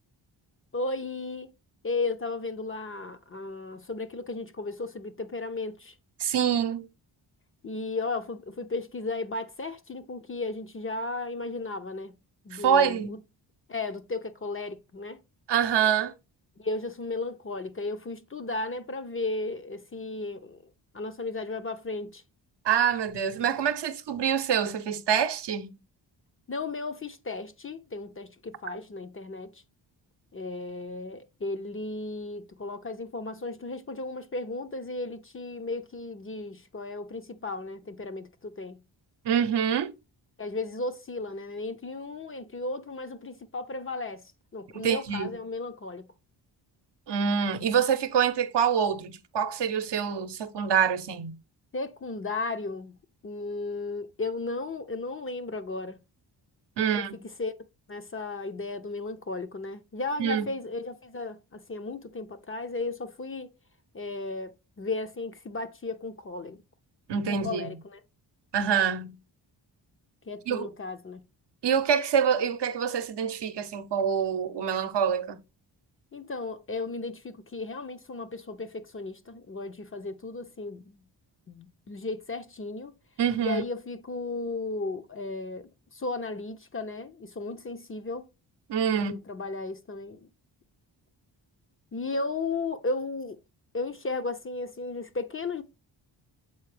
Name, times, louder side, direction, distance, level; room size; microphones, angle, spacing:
voice 1, 0.7-1.5 1.8-6.0 7.6-12.2 12.4-13.2 13.7-15.2 16.6-22.2 26.5-29.6 30.3-38.8 40.4-46.1 51.7-53.0 53.2-56.0 56.8-57.5 57.9-63.5 63.9-66.6 67.3-68.0 70.2-71.2 76.1-81.0 81.5-83.0 83.4-88.3 88.9-90.3 91.9-93.4 93.7-95.6, left 3 dB, 30° left, 0.6 m, -35 dB
voice 2, 6.2-6.9 12.5-13.1 15.5-16.1 22.6-25.7 39.2-39.9 44.7-45.3 47.1-51.4 56.8-57.2 60.2-60.5 67.1-67.7 68.5-69.2 70.5-70.7 71.6-75.4 83.2-83.6 88.7-89.1, right 8 dB, 60° right, 0.8 m, -26 dB
7.0 x 4.1 x 3.3 m
cardioid pair, 65°, 46 cm